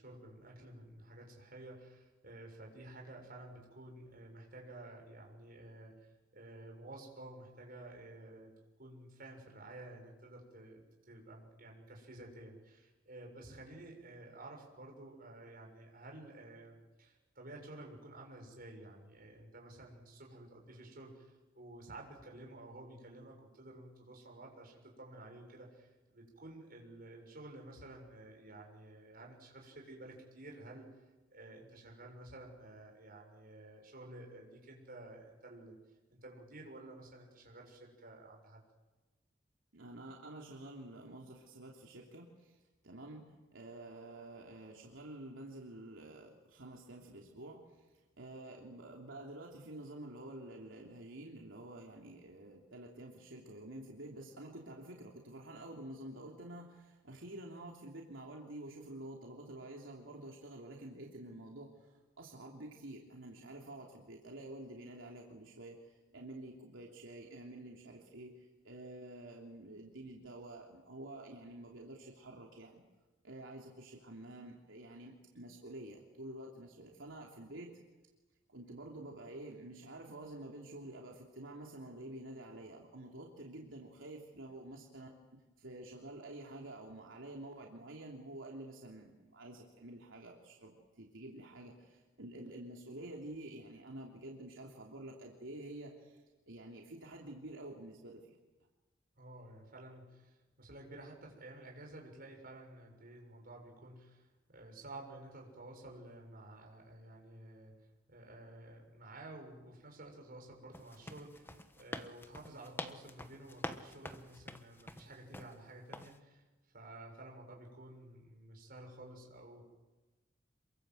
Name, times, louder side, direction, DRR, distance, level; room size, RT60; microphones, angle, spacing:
voice 1, 0.0-5.9 6.3-8.5 8.8-30.9 31.3-35.8 36.1-38.6 99.2-116.4 116.7-119.6, right 1 dB, 50° right, 1 dB, 6.7 m, -52 dB
voice 2, 39.7-42.6 42.8-72.8 73.2-77.7 78.5-85.1 85.6-98.4, right 1 dB, 80° right, -1 dB, 3.1 m, -49 dB
sound 1, 110.7-115.6 115.9-116.2, left 1 dB, 10° left, 1.2 m, -46 dB
27.5 x 23.0 x 7.9 m, 1.2 s
head